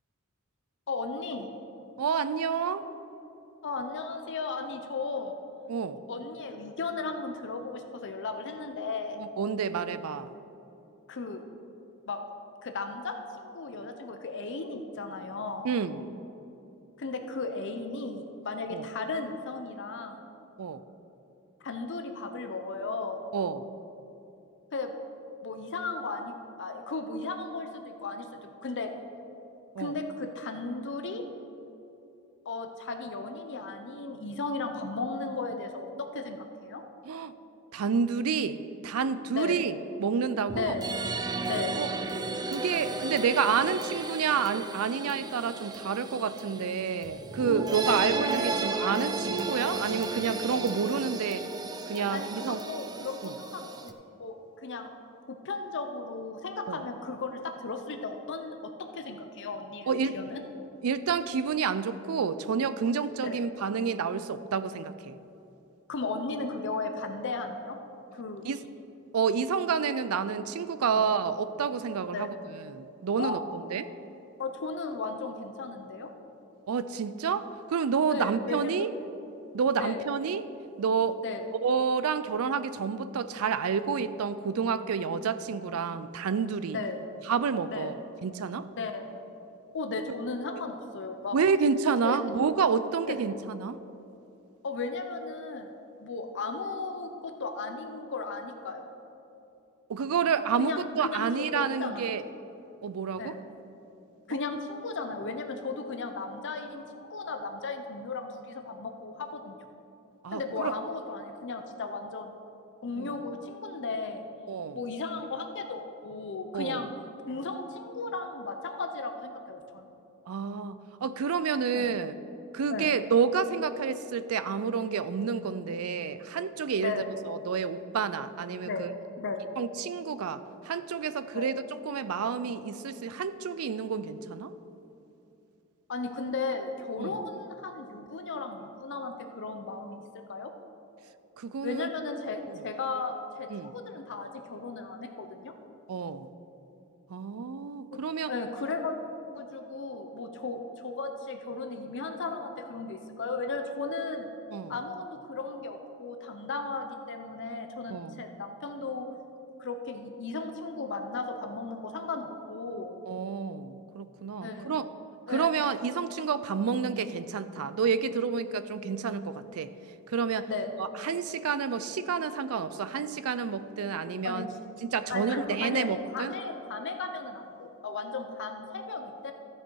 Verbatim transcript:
어, 언니. 어, 안녕? 어, 안녕하세요. 아니, 저 어, 언니의 의견을 한번 들어보고 싶어서 연락을 어, 했는데, 뭔데 말해봐. 그, 막, 그 남자친구, 여자친구, 그 애인이 있잖아요. 응, 근데 그 애인이 만약에 어, 다른 이성이랑 어, 단둘이 밥을 먹어요. 어, 근데 뭐 이상한 거 아니, 아, 그거 뭐 이상한 거일 수도 있고 아닐 수도 있고. 근데, 근데 어, 그 단둘이 어, 자기 연인이 아닌 이성이랑 밥 먹는 거에 대해서 어떻게 생각해요? 단둘이, 단둘이 네, 먹는다고? 네, 네. 그게, 근데 내가 아는 친구냐, 안, 아니냐에 따라 좀 다를 것 같은데, 그, 너가 알고 있는 게 지금 아는 친구야? 아니면 그냥 그런 거 모르는데, 그냥 아니, 이성, 그것도 그렇게 어, 생각, 뭐, 그냥 보편적으로 어. 생각하면 그거를 딱 들었을 때 어떤, 어떻게 생각해요, 언니의 어, 일, 의견은? 일단 기분이 안 좋고, 전혀 긍정적인 네. 반응이 나올 수 없다고 생각해. 그럼 언니는 그 경우에 반대하네요? 그, 이, 어, 이성 간에는 나는 친구가 없다고 생각을 네. 하거든. 너는 어떤데? 어, 저는 완전 괜찮은데요? 어, 진짜? 그럼 너 네, 왜? 남편이, 너 네, 남편이, 너, 네, 너랑 결혼하기 전부터 잘 알고 있던 고등학교 여자친구랑 단둘이 네, 밥을 먹어. 네, 괜찮아? 네. 어, 네, 저는 상관없어요. 왜 막, 괜찮아? 뭐가 저희, 어떤 게 네. 괜찮아? 어, 왜냐면은, 뭐, 아무것도 아닌 걸 아니까요. 어, 그거를 그냥, 아무것도 그냥 아니라는 친구잖아요. 게, 어, 뭐라고? 네. 그냥 친구잖아요. 왜냐면 저도 그냥 남자인 친구나 남자인 동료랑 둘이서 밥 먹고 하거든요. 아, 근데 뭐 그럼, 아무것도 아니고 그냥 진짜 완전 동료고 친구인데 뭐 어, 이상한 거 한 개도 없고 어. 그냥 동성 친구랑 마찬가지라고 생각해요, 저는. 아, 아, 그러면은 그게 네. 너가 생각했을 때 아무런 게 없는 건데 한쪽에 예를 들어서 네. 너의 오빠나 아니면 그 네. 네. 이성 친구가 한쪽에서 그래도 네. 조금의 마음이 있을 수 한쪽이 있는 건 괜찮아? 아니, 근데 응. 결혼한 유부녀랑 유부남한테 그런 마음이 있을까요? 그거는 왜냐면은 제, 어, 제가, 제 응. 친구들은 다 아직 결혼을 안 했거든요? 어. 아, 네, 그러면 그래가지고, 뭐, 저, 저같이 결혼을 이미 한 사람한테 그런 게 있을까요? 왜냐면 저는 어. 아무것도 그런 게 없고 당당하기 때문에 저는 제 어. 남편도 그렇게 이- 이성 친구 만나서 밥 먹는 거 상관없고, 어, 그렇구나. 네, 그럼, 네, 그러면 이성 친구하고 밥 먹는 게 괜찮다. 너 얘기 들어보니까 좀 괜찮을 것 같아. 그러면 뭐 네. 한 시간을 뭐 시간은 상관없어. 한 시간을 먹든 아니, 아니면 진짜 아니, 저녁 그, 내내 아니, 먹든 밤에, 밤에 가면은 안 돼. 아, 완전 밤, 새벽 이때?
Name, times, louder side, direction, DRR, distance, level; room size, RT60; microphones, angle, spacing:
voice 1, 0.9-1.6 3.6-5.3 6.1-9.2 11.1-11.4 12.1-12.2 12.6-15.7 17.0-20.2 21.6-23.2 24.7-24.9 25.4-28.9 29.8-31.2 32.5-36.8 39.3-39.6 40.5-40.8 41.5-41.8 47.9-48.2 52.1-53.9 54.2-54.9 55.3-60.4 63.2-63.4 65.9-67.8 68.1-68.5 70.9-71.1 72.1-72.3 73.2-73.4 74.4-76.1 78.1-78.9 79.8-80.0 81.2-81.5 86.7-87.0 87.7-87.9 88.8-89.1 89.7-91.4 92.0-92.2 93.1-93.2 94.6-95.7 96.0-98.9 100.6-102.2 103.2-103.4 104.3-109.7 110.3-112.4 112.8-114.3 114.7-116.9 117.3-119.9 121.7-121.9 122.7-122.9 126.8-127.0 128.6-128.9 129.2-129.4 131.3-131.5 135.9-140.0 140.3-140.5 141.6-145.5 147.9-149.0 149.3-154.3 154.7-159.1 159.6-163.0 164.4-164.7 165.3-165.5 170.5-170.7 174.2-174.6 175.1-179.3, left 3 dB, 55° left, 6 dB, 0.7 m, -35 dB
voice 2, 2.0-2.9 5.7-6.0 9.2-10.3 15.6-16.1 18.7-18.9 20.6-20.8 23.3-23.7 29.8-29.9 37.0-37.3 37.7-40.8 41.8-41.9 42.5-51.4 51.9-52.6 53.2-53.3 56.7-56.8 59.9-60.1 60.8-65.2 68.4-68.6 69.1-73.9 76.7-78.9 79.5-80.5 80.8-81.2 81.6-86.8 87.3-88.7 91.3-93.8 99.9-102.2 102.8-103.3 110.2-110.7 113.0-113.1 114.5-114.8 116.5-116.9 120.3-122.1 122.5-128.9 129.6-134.5 137.0-137.1 141.4-141.9 142.5-142.6 143.5-143.7 145.9-146.3 147.1-148.3 154.5-154.7 157.9-158.2 163.1-164.9 165.3-169.7 170.1-170.5 170.8-174.5 174.8-176.3, right 6 dB, 80° right, 14 dB, 0.4 m, -29 dB
sound 1, 40.5-53.9, right 3 dB, 20° right, 0.5 m, -34 dB
14.0 x 6.5 x 4.6 m, 2.8 s
head